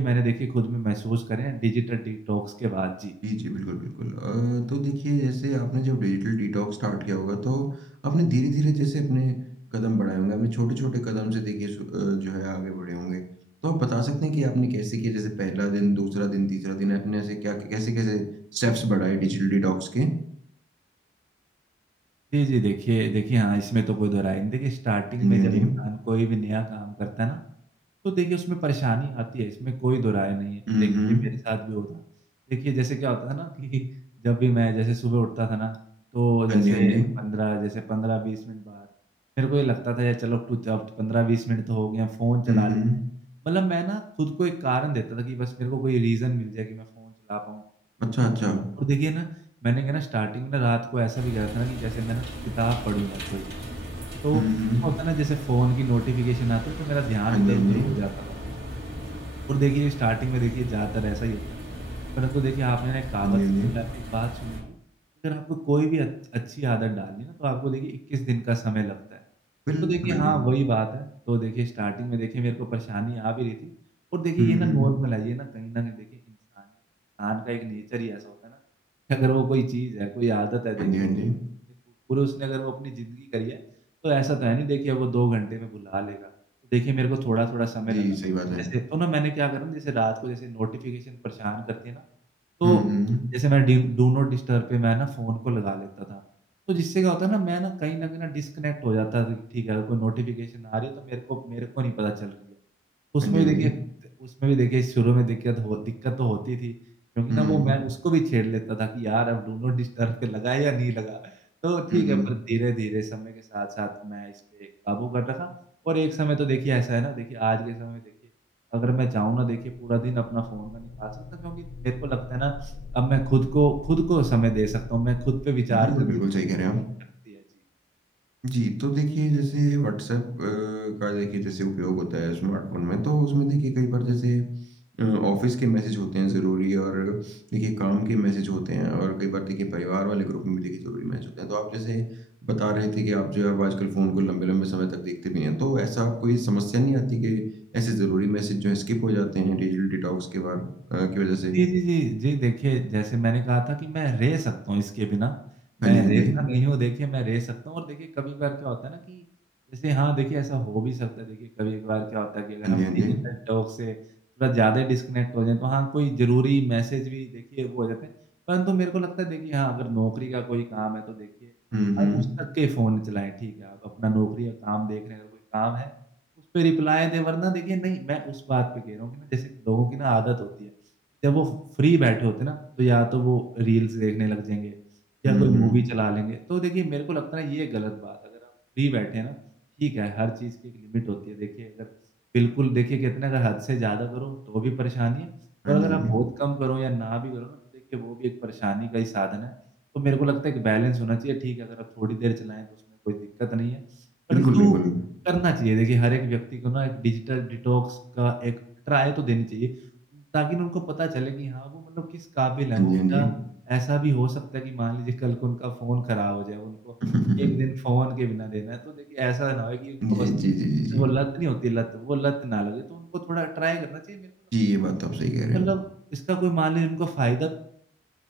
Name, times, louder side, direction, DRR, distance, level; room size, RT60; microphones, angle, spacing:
voice 1, 0.0-3.1 22.3-27.4 28.0-31.2 31.5-32.0 32.5-33.9 34.2-35.8 36.1-38.9 39.4-42.8 43.5-47.6 48.8-49.3 49.6-53.5 54.2-54.4 54.8-58.3 59.5-61.6 62.2-64.8 65.2-69.2 69.8-73.7 74.1-76.1 76.6-76.7 77.2-78.3 79.1-81.2 82.1-83.6 84.0-86.3 86.7-88.1 88.6-92.0 92.6-92.8 93.3-96.2 96.7-102.4 103.1-103.7 104.2-106.7 107.2-111.2 111.6-115.5 115.9-118.0 118.7-126.2 127.3-127.4 151.5-155.3 155.8-159.2 159.7-163.9 164.4-168.1 168.5-171.3 172.0-175.9 176.5-180.7 181.2-184.7 185.2-188.5 188.8-189.3 189.8-191.9 192.3-195.3 195.7-197.6 197.9-199.5 199.9-202.7 203.1-203.8 204.3-204.8 205.3-208.5 208.9-209.7 210.1-213.3 213.7-216.9 217.4-220.3 220.9-224.3 225.5-225.8 226.1-227.5, right 3 dB, 40° right, 6 dB, 0.3 m, -25 dB
voice 2, 3.2-7.7 8.0-9.4 9.7-13.2 13.6-18.2 18.5-20.1 25.2-25.8 30.7-31.3 36.5-37.1 42.5-43.0 48.0-48.7 54.3-54.9 57.3-57.9 63.2-63.8 69.7-70.4 74.4-74.9 80.8-81.4 87.9-88.6 92.6-93.2 103.2-103.7 107.3-107.7 111.9-112.3 125.7-126.9 128.4-134.5 135.0-142.1 142.4-147.4 147.7-151.6 155.8-156.4 162.6-163.2 171.7-172.3 185.2-185.8 195.6-196.1 204.3-205.0 212.8-213.3 217.0-217.5 220.0-221.0 224.5-225.7, right 2 dB, 85° right, 6 dB, 0.8 m, -24 dB
sound 1, 51.1-64.6, equal, 55° right, 1.6 m, -36 dB
sound 2, 119.6-125.4, left 3 dB, 70° left, 0.3 m, -39 dB
5.9 x 3.5 x 4.5 m, 0.66 s
head